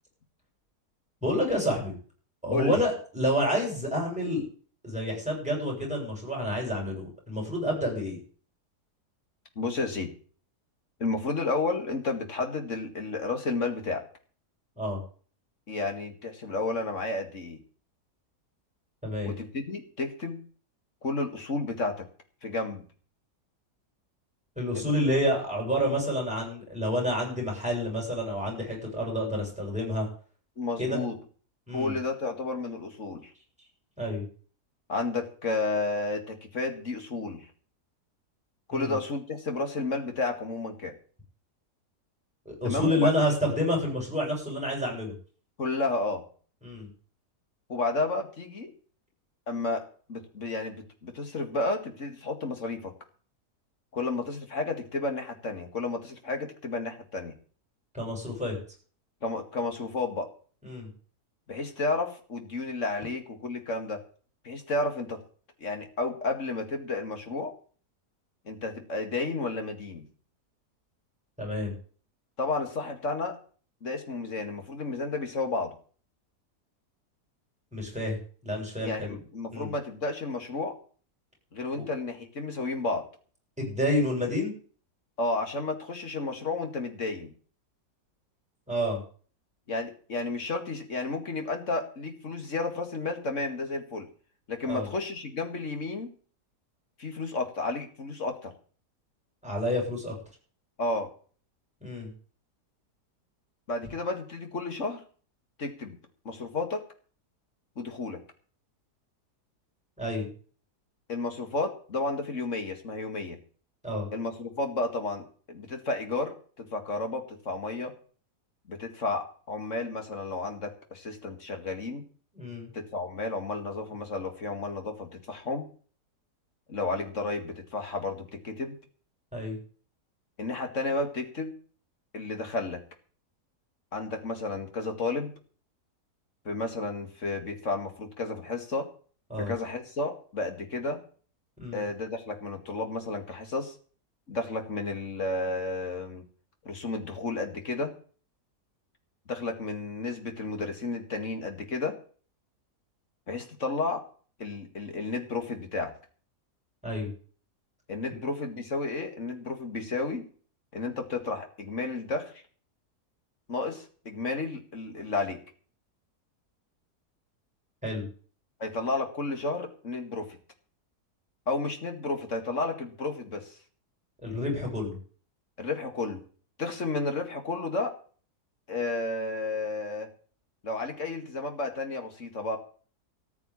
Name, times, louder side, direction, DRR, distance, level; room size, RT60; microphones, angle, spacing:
voice 1, 1.2-1.9 2.4-4.4 4.8-8.2 14.8-15.0 19.0-19.3 24.6-30.1 30.8-31.0 31.7-31.9 34.0-34.2 38.7-39.0 42.5-45.1 46.6-46.9 57.9-58.6 60.6-60.9 71.4-71.7 77.7-79.2 79.5-79.7 81.7-81.8 83.6-84.5 88.7-89.0 94.7-94.9 99.4-100.2 101.8-102.1 110.0-110.3 113.8-114.1 122.3-122.7 129.3-129.6 139.3-139.5 141.6-141.8 156.8-157.1 158.1-158.2 167.8-168.1 174.2-175.0, left 1 dB, 5° right, -2 dB, 7.7 m, -29 dB
voice 2, 2.5-2.8 9.6-10.1 11.0-14.1 15.7-17.6 19.3-20.5 21.0-22.1 22.4-22.8 24.7-24.9 30.6-31.2 31.7-33.3 34.9-37.5 38.7-40.9 42.6-43.1 45.6-46.2 47.7-48.7 49.5-52.9 53.9-57.3 59.2-60.3 61.5-64.0 64.4-65.2 65.6-67.5 68.5-70.0 72.4-73.4 73.8-75.8 78.8-80.8 81.5-83.1 85.2-87.3 89.7-94.1 94.5-96.1 97.0-98.5 100.8-101.1 103.7-105.0 105.6-106.0 106.2-106.9 107.8-108.2 111.1-113.4 114.1-117.9 118.7-122.0 122.7-125.7 126.7-128.7 130.4-131.5 132.1-132.8 133.9-135.3 136.4-138.9 139.4-141.0 141.7-143.7 144.3-146.2 146.7-147.9 149.3-152.0 153.3-154.0 154.4-155.9 157.9-160.2 160.7-162.4 163.5-165.4 168.6-170.4 171.5-173.6 175.6-176.2 176.6-177.9 178.7-180.1 180.6-182.6, left 3 dB, 50° left, 5 dB, 2.4 m, -32 dB
14.5 x 6.0 x 9.9 m, 0.43 s
omnidirectional pair, 1.7 m